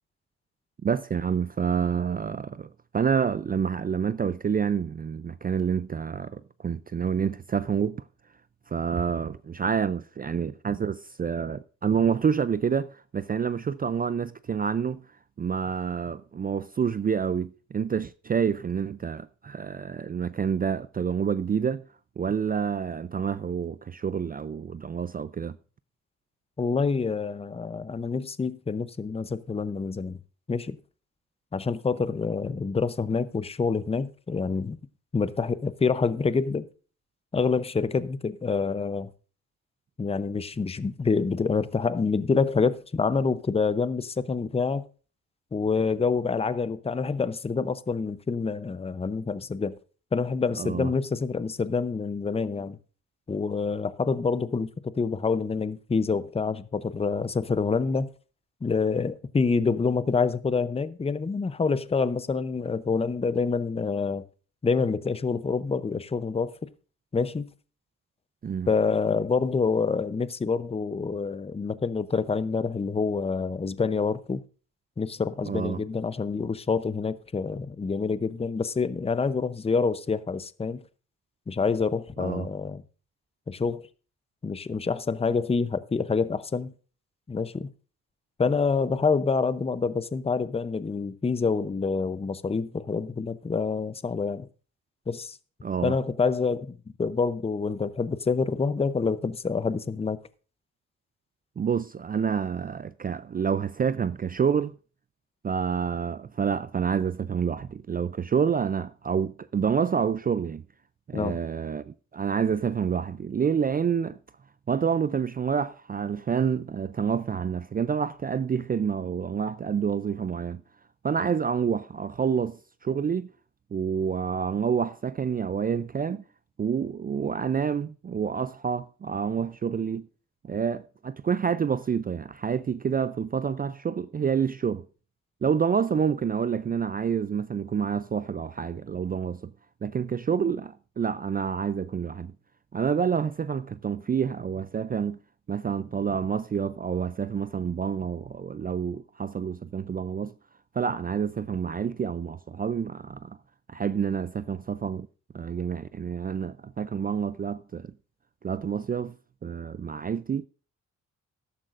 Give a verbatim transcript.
بس يا عم ف... فانا لما لما انت قلت لي يعني إن المكان اللي انت كنت ناوي ان انت تسافره، فمش عارف يعني حاسس آه، انا ما رحتوش قبل كده، بس يعني لما شفت اراء الناس كتير عنه ما ما وصوش بيه قوي. انت شايف ان انت آه، المكان ده تجربة جديدة، ولا انت رايحه كشغل او دراسة او كده؟ والله آه، انا نفسي كان نفسي ان انا اسافر هولندا من زمان. ماشي. عشان خاطر آه، الدراسه هناك والشغل هناك يعني مرتاح، في راحه كبيره جدا. اغلب الشركات بتبقى يعني مش مش ب- بتبقى مرتاحه، مديلك حاجات في العمل وبتبقى جنب السكن بتاعك. وجو بقى العجل وبتاع، انا بحب امستردام اصلا من فيلم آه، همام في امستردام. فانا بحب امستردام اه. ونفسي اسافر امستردام من زمان يعني. وحاطط برضه كل خططي وبحاول ان انا اجيب فيزا وبتاع عشان خاطر اسافر هولندا. ل- في دبلومه كده عايز اخدها هناك، بجانب ان انا احاول اشتغل مثلا في هولندا. دايما آه، دايما بتلاقي شغل في اوروبا بيبقى الشغل متوفر. ماشي. أمم. فبرضه نفسي برضه المكان اللي قلت لك عليه امبارح اللي هو اسبانيا برضه. نفسي اروح اسبانيا اه. جدا عشان بيقولوا الشاطئ هناك جميله جدا، بس يعني عايز اروح زياره وسياحه بس، فاهم؟ مش عايز اروح اه. آه، كشغل. مش مش احسن حاجه، في في حاجات احسن. ماشي. فانا بحاول بقى على قد ما اقدر، بس انت عارف بقى ان الفيزا وال- والمصاريف والحاجات دي كلها بتبقى صعبه يعني. بس فانا اه. كنت عايز برضه، وانت بتحب تسافر لوحدك ولا بتحب حد يسافر معاك؟ بص انا ك... لو هسافر كشغل ف... فلا، فانا عايز اسافر لوحدي. لو كشغل انا او ك- دراسه او شغل يعني، اه. آه انا عايز اسافر لوحدي. ليه؟ لان وانت برضه انت مش رايح علشان آه، ترفه عن نفسك، انت رايح تأدي خدمه او رايح تأدي وظيفه معينه. فانا عايز اروح اخلص شغلي واروح سكني او ايا كان، و... وانام واصحى اروح شغلي. آه، تكون حياتي بسيطه، يعني حياتي كده في الفتره بتاعت الشغل هي للشغل. لو دراسة ممكن أقول لك إن أنا عايز مثلا يكون معايا صاحب أو حاجة لو دراسة، لكن كشغل لا، لا، أنا عايز أكون لوحدي. أما بقى لو هسافر كترفيه أو هسافر مثلا طالع مصيف أو هسافر مثلا بره، لو حصل وسافرت بره مصر، فلا أنا عايز أسافر مع عيلتي أو مع صحابي. مع- أحب إن أنا أسافر سفر آه، جماعي. يعني أنا فاكر مرة طلعت طلعت مصيف آه، مع عيلتي.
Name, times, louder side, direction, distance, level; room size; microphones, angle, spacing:
voice 1, 0.8-8.0 8.7-15.0 15.4-21.8 22.2-25.6 50.6-50.9 68.4-68.7 75.5-75.8 82.2-82.5 95.6-96.0 101.6-104.8 105.4-110.6 111.1-114.2 114.7-120.6 121.0-123.3 123.7-126.2 126.6-130.1 130.4-134.9 135.4-139.5 139.8-142.3 142.7-145.2 145.5-150.4 150.7-153.4 153.7-155.1 155.3-157.9 158.4-159.1 159.4-160.5, right 7 dB, 30° right, 0.4 m, -28 dB
voice 2, 26.6-30.2 30.5-30.8 31.5-34.8 35.1-36.7 37.3-39.1 40.0-44.8 45.5-49.7 50.1-52.8 53.3-58.1 58.6-64.2 64.6-66.5 67.1-67.4 68.7-74.4 75.0-80.8 81.5-82.8 83.5-83.8 84.4-86.7 87.3-87.7 88.4-94.5 95.1-95.4 95.8-100.2 111.1-111.4, left 4 dB, 20° left, 0.7 m, -27 dB
14.5 x 11.5 x 2.5 m
cardioid pair, 85°, 29 cm